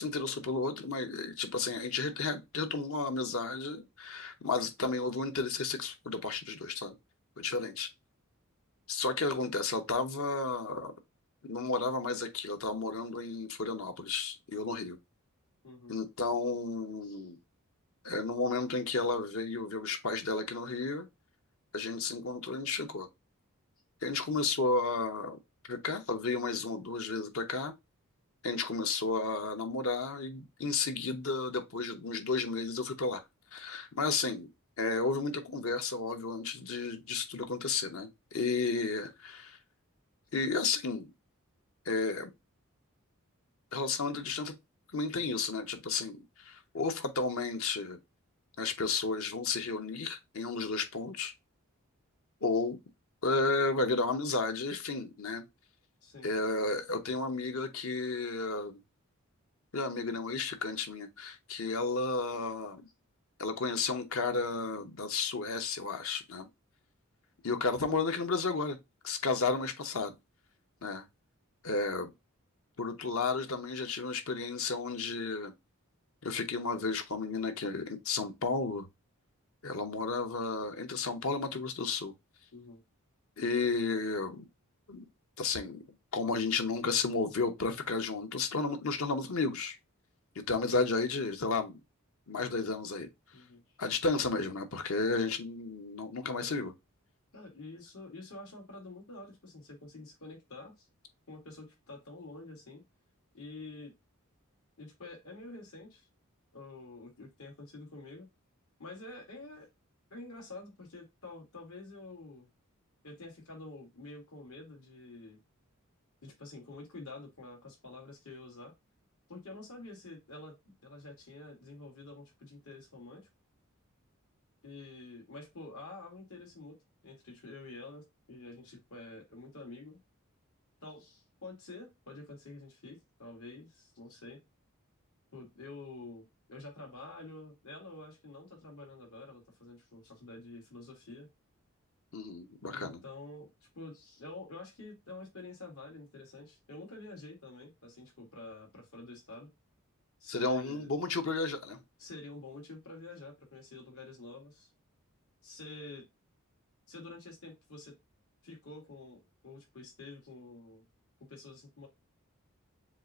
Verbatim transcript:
se interessou pelo outro, mas, tipo assim, a gente re- retomou a amizade, mas também houve um interesse sexual da parte dos dois, sabe? Foi diferente. Só que o que acontece, ela tava. Não morava mais aqui, ela tava morando em Florianópolis, e eu no Rio. Uhum. Então, é, no momento em que ela veio ver os pais dela aqui no Rio, a gente se encontrou e a gente ficou. E a gente começou a ficar, ela veio mais uma ou duas vezes pra cá, a gente começou a namorar e em seguida, depois de uns dois meses, eu fui pra lá. Mas assim, é, houve muita conversa, óbvio, antes de, disso tudo acontecer, né? E, e assim, relação à distância também tem isso, né? Tipo assim, ou fatalmente as pessoas vão se reunir em um dos dois pontos, ou é, vai virar uma amizade, enfim, né? Sim. É, eu tenho uma amiga que, minha amiga, né, uma ex-ficante minha, que ela, ela conheceu um cara da Suécia, eu acho, né? E o cara tá morando aqui no Brasil agora, que se casaram mês passado, né? Por outro lado, eu também já tive uma experiência onde eu fiquei uma vez com uma menina aqui em São Paulo, ela morava entre São Paulo e Mato Grosso do Sul. Uhum. E, assim, como a gente nunca se moveu pra ficar junto, se tornamos- nos tornamos amigos. E tem uma amizade aí de, sei lá, mais de dez anos aí. Uhum. À distância mesmo, né? Porque a gente nu- nunca mais se viu. Cara, e isso, isso eu acho uma parada muito da hora, tipo assim, você conseguir se conectar com uma pessoa que tá tão longe assim. E, e tipo, é, é meio recente o, o que tem acontecido comigo. Mas é, é, é engraçado, porque tal, talvez eu, eu tenha ficado meio com medo de, de, tipo assim, com muito cuidado com, a- com as palavras que eu ia usar. Porque eu não sabia se ela, ela já tinha desenvolvido algum tipo de interesse romântico. E, mas, tipo, há, há um interesse mútuo entre tipo, eu e ela, e a gente tipo, é, é muito amigo. Então, pode ser, pode acontecer que a gente fique, talvez, não sei. Tipo, Eu, eu já trabalho, ela eu acho que não tá trabalhando agora, ela tá fazendo tipo, faculdade de filosofia. Hum, bacana. Então, tipo, eu, eu acho que é uma experiência válida, interessante. Eu nunca viajei também, assim, tipo, pra, pra fora do estado. Seria um bom motivo pra viajar, né? Seria um bom motivo pra viajar, pra conhecer lugares novos. Se, se durante esse tempo que você ficou com, ou tipo, esteve com, com pessoas assim, com uma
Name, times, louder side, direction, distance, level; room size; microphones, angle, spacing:
voice 1, 0.0-6.9 7.4-7.9 8.9-10.9 11.4-15.0 15.9-17.4 18.0-21.1 21.7-23.1 24.0-25.4 25.7-27.7 28.4-33.2 33.5-34.5 34.8-39.6 40.3-41.1 41.8-42.3 43.7-44.5 44.9-48.0 48.6-51.3 52.4-52.8 53.2-55.4 56.2-58.8 59.7-62.9 63.4-66.5 67.4-68.8 69.0-70.1 70.8-71.0 71.6-72.1 72.8-75.5 76.2-78.9 79.6-82.1 83.4-84.5 84.9-85.1 85.4-85.8 86.1-89.8 90.5-91.8 92.3-93.1 93.8-96.7 142.1-143.0 150.3-151.8, left 4 dB, 70° left, 0.8 m, -32 dB
voice 2, 7.5-7.9 15.6-16.0 17.0-17.3 56.0-56.3 82.5-82.8 93.3-93.6 97.3-100.7 101.3-102.8 103.3-103.9 104.8-106.1 106.5-108.3 108.8-109.7 110.1-112.5 113.0-115.4 116.2-118.7 119.3-123.3 124.6-126.8 127.0-130.0 130.8-134.4 135.3-141.3 142.7-143.5 143.7-149.5 150.2-150.9 152.0-154.7 155.4-156.1 156.9-158.0 158.4-160.8 161.2-161.9, left 2 dB, 85° left, 2.3 m, -48 dB
7.2 x 2.5 x 2.4 m
head